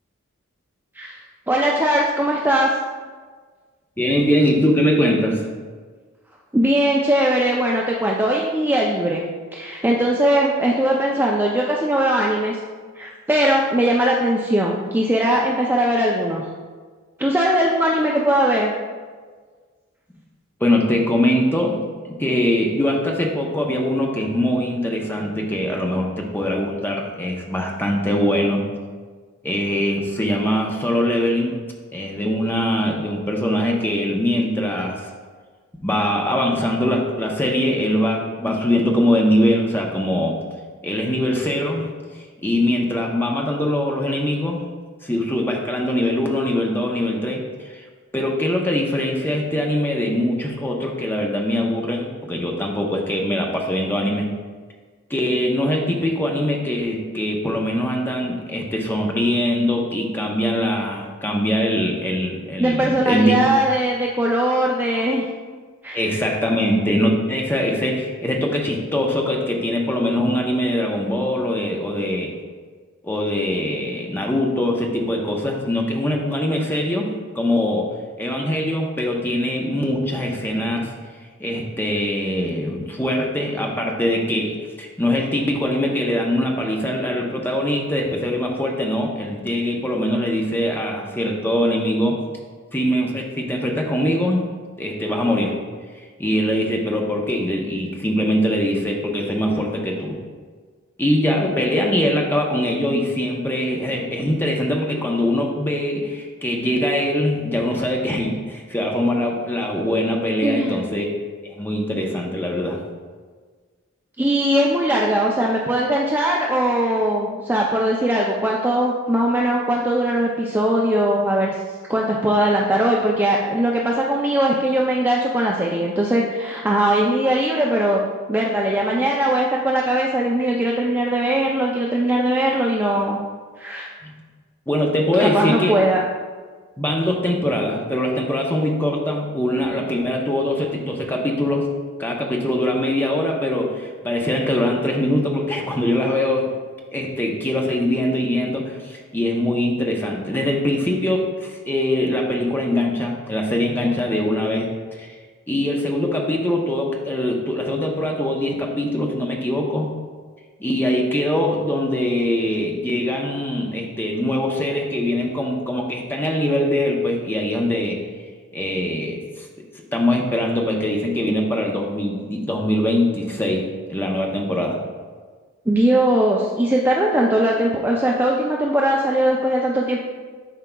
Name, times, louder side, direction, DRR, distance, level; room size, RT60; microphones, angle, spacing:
voice 1, 1.5-2.7 6.5-9.2 9.5-12.6 13.0-16.4 17.2-18.7 62.6-65.3 65.8-66.1 110.4-110.8 114.2-121.6 121.9-133.2 133.6-133.9 135.2-136.0 175.7-180.0, right 1 dB, 10° right, -2 dB, 0.4 m, -20 dB
voice 2, 4.0-5.4 20.6-28.6 29.4-31.6 31.9-35.1 35.8-40.4 40.8-41.8 42.4-44.6 45.0-47.4 47.7-47.8 48.1-54.3 55.1-63.4 65.9-72.3 73.0-77.9 78.2-80.9 81.4-92.2 92.7-94.4 94.8-95.5 96.2-100.2 101.0-111.1 111.4-112.8 134.0-134.1 134.7-135.8 136.8-141.7 142.0-146.5 146.9-154.7 155.0-155.1 155.5-160.0 160.6-168.0 168.5-169.5 169.9-174.8, left 1 dB, 10° left, 0 dB, 0.8 m, -22 dB
11.0 x 4.6 x 2.3 m, 1.5 s
head